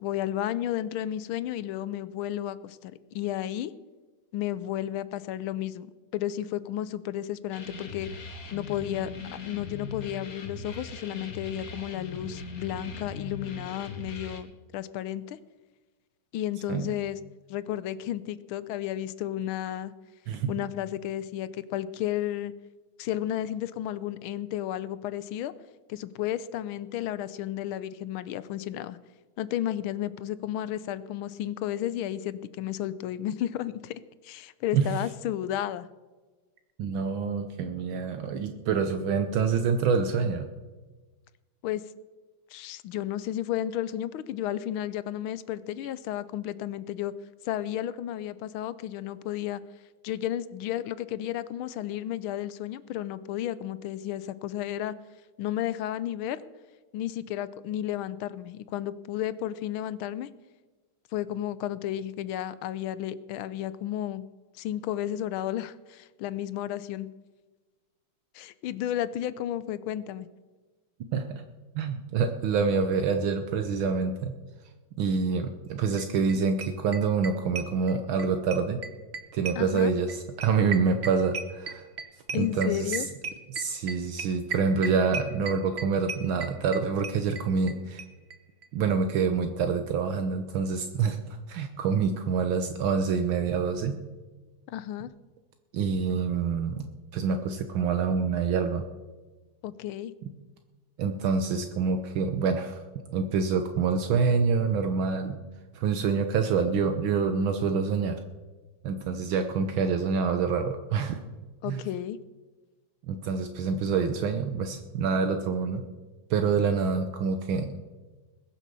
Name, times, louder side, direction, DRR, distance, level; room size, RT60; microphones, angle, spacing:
voice 1, 0.0-3.7 4.3-9.1 9.4-15.4 16.3-17.2 17.5-19.9 20.5-22.5 23.0-25.5 25.9-29.0 29.4-35.9 41.6-41.8 42.5-47.1 47.4-49.6 50.0-54.9 55.4-56.4 56.9-60.3 61.1-64.3 64.5-67.1 68.3-70.3 79.6-79.9 82.3-83.1 94.7-95.1 99.6-100.1 111.6-112.2, left 12 dB, 80° left, 16 dB, 1.5 m, -33 dB
sound 1, 7.5-14.4, left 4 dB, 45° left, 1.8 m, -40 dB
voice 2, 36.8-40.5 71.1-71.4 71.7-74.3 75.0-78.8 79.3-81.9 82.3-83.1 83.5-88.0 88.7-94.0 95.7-98.8 101.0-102.8 103.1-105.4 105.7-108.2 108.8-111.2 111.6-111.8 113.1-115.8 116.3-117.8, right 5 dB, 75° right, 7 dB, 1.6 m, -26 dB
sound 2, 76.0-76.1 76.3-76.4 76.6-78.3 78.5-87.7 88.0-88.1 88.3-88.4 88.6-88.7, right 5 dB, 45° right, 0.9 m, -35 dB
20.5 x 7.4 x 6.8 m, 1.3 s
omnidirectional pair, 2.3 m